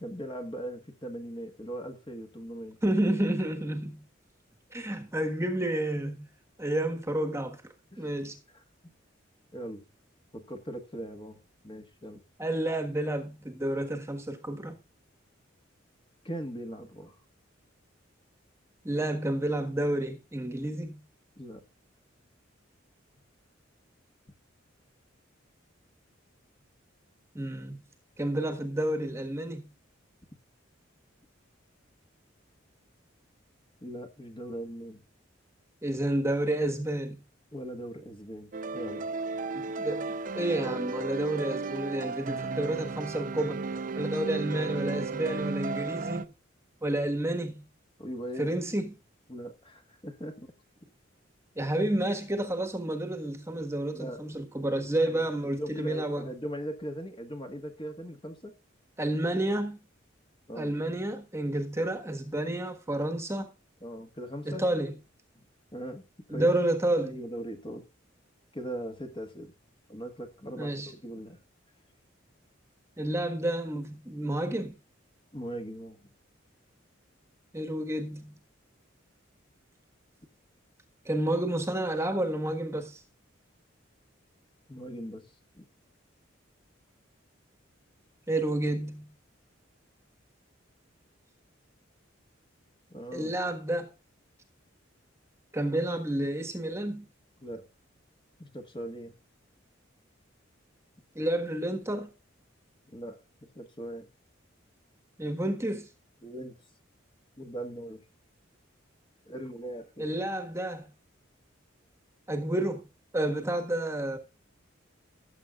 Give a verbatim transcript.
كان بيلعب بقى في الثمانينات اللي هو ألف وثمانمائة. هتجيب لي ايام فاروق جعفر. ماشي. يلا فكرت لك في لعبة اهو. ماشي يلا. هل اللاعب بيلعب في الدوريات الخمسة الكبرى؟ كان بيلعب اه. اللاعب كان بيلعب دوري انجليزي؟ لا. مم. كان بيلعب في الدوري الألماني؟ لا مش دوري ألماني إذا دوري أسباني. ولا دوري أسباني يلا. د- إيه يا عم، ولا دوري أسباني يعني في الدوريات الخمسة الكبرى، ولا دوري ألماني ولا أسباني ولا إنجليزي ولا ألماني ويبقى ايه؟ فرنسي؟ لا. يا حبيبي ماشي كده خلاص، هم دول الخمس دوريات لا الخمسة الكبرى. إزاي بقى أما قلت عدهم لي كده، بيلعب عدهم على ايدك كده تاني، عدهم على ايدك كده تاني خمسة. ألمانيا اه ألمانيا إنجلترا أسبانيا فرنسا اه كده خمسة. إيطاليا، اه الدوري كويس. الإيطالي. ايوه دوري ايطالي. كده ست اسئلة، ناقص لك اربع اسئلة ماشي. تجيب اللاعب. اللاعب ده م- مهاجم؟ مهاجم اه. حلو جدا. كان مهاجم وصانع ألعاب ولا مهاجم بس؟ مهاجم بس. حلو جدا. اه اللاعب ده كان بيلعب لإي سي ميلان؟ لا مش لك سؤالين. لعب للإنتر؟ لا مش لك سؤال. يوفنتوس؟ يوفنتوس. يبقى النور. ارمي لاعب كده. اللاعب ده أجويرو؟ آه بتاع ده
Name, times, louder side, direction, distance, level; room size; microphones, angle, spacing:
voice 1, 0.0-2.8 7.9-8.1 9.5-9.8 10.3-11.4 11.6-12.2 16.2-17.1 21.4-21.6 33.8-35.0 37.5-39.1 48.0-48.5 49.3-50.5 53.9-54.2 55.0-58.5 60.5-60.7 63.8-64.6 65.7-66.5 67.0-67.8 68.5-69.5 69.9-71.4 75.3-76.0 84.7-85.3 85.6-85.7 92.9-93.3 97.4-97.6 98.4-99.1 102.9-103.2 103.5-104.1 106.2-106.5 107.4-108.0 109.2-110.1, right 1 dB, 25° left, 1.5 m, -39 dB
voice 2, 2.8-4.1 4.7-6.3 6.6-7.6 8.0-8.4 12.4-14.7 18.8-21.0 27.3-27.8 28.2-29.7 35.8-37.2 39.5-43.6 44.0-46.3 46.8-47.6 48.4-48.9 51.6-56.3 59.0-59.8 60.5-63.5 64.4-64.9 66.3-67.2 70.6-70.9 73.0-74.7 77.5-78.3 81.0-83.0 88.3-89.1 93.1-93.9 95.5-97.1 101.1-102.1 105.2-105.9 110.0-110.9 112.3-112.8 113.1-114.2, right 1 dB, 15° right, 1.4 m, -30 dB
sound 1, 38.5-46.2, right 3 dB, 40° right, 0.6 m, -34 dB
17.5 x 8.0 x 2.4 m
head